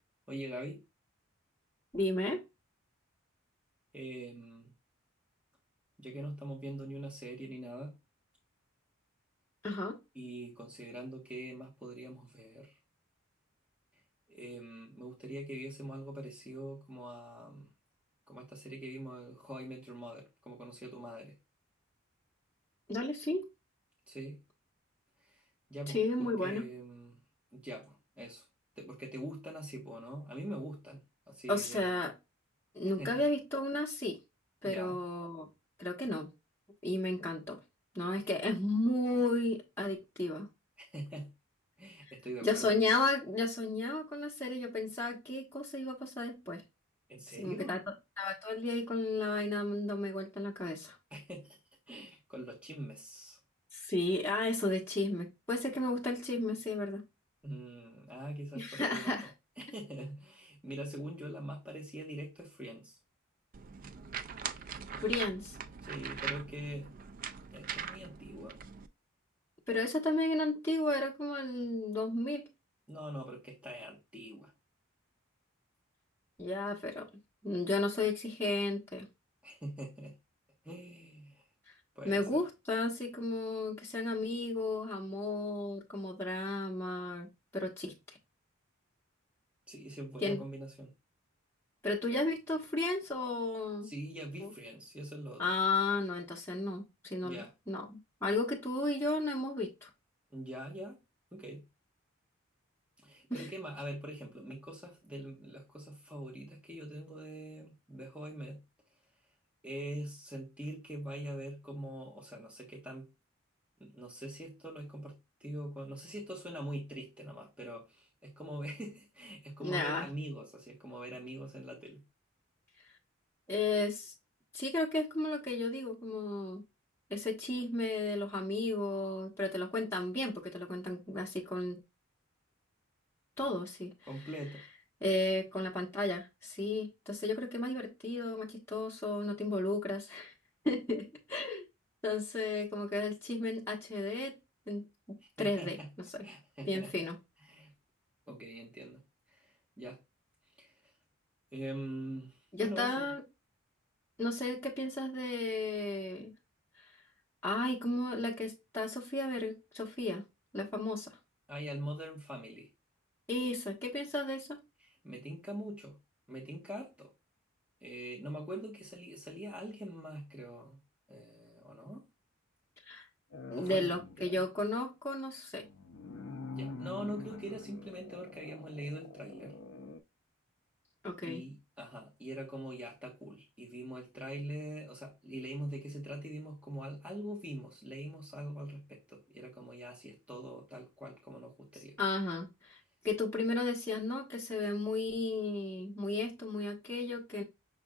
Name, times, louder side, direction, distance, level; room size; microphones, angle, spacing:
voice 1, 0.3-0.8 3.9-4.7 6.0-8.0 10.1-12.8 14.3-17.7 18.3-21.4 24.1-24.4 25.2-25.4 25.7-27.2 27.5-28.5 28.8-32.0 33.0-33.2 34.6-35.0 40.8-41.3 41.8-42.8 47.1-47.8 51.1-51.6 51.9-53.4 57.4-59.1 59.6-63.0 65.8-66.9 67.5-68.6 72.9-74.5 79.4-80.2 80.6-81.5 81.9-82.4 89.7-90.9 93.8-95.5 97.2-97.5 100.3-101.0 101.3-101.6 103.0-108.6 109.6-113.1 113.8-122.0 134.1-134.6 145.4-145.9 146.2-146.9 147.4-147.7 148.3-149.0 149.3-150.0 150.6-150.7 151.5-153.1 161.5-162.7 164.8-166.0 166.3-167.1 167.8-170.8 171.1-172.1 173.6-173.9 174.2-174.4 176.5-179.6 181.2-192.0, right 1 dB, 5° right, 1.3 m, -44 dB
voice 2, 1.9-2.4 9.6-10.0 22.9-23.4 25.9-26.6 31.5-32.1 32.7-34.2 34.6-35.5 35.8-36.3 36.8-37.6 37.9-40.5 42.4-46.6 47.4-47.8 48.2-50.9 53.7-57.0 58.5-59.3 65.0-65.5 69.7-72.4 76.4-77.0 77.4-79.1 82.0-87.3 87.5-87.9 90.2-90.4 91.8-93.9 94.4-94.5 95.4-99.9 103.3-103.4 119.6-120.1 123.5-124.1 124.5-126.6 127.1-131.8 133.4-133.9 135.0-140.3 140.6-141.6 142.0-144.3 144.7-145.8 146.6-147.1 152.5-153.2 154.2-156.3 157.4-160.2 160.5-161.1 163.3-164.5 172.9-173.0 173.5-175.6 181.0-181.4 192.0-192.8 193.0-197.4, left 2 dB, 10° left, 1.1 m, -34 dB
sound 1, 63.5-68.9, right 7 dB, 40° right, 0.3 m, -41 dB
sound 2, 173.3-174.4 175.6-180.0, left 3 dB, 70° left, 0.5 m, -46 dB
6.2 x 3.5 x 2.4 m
head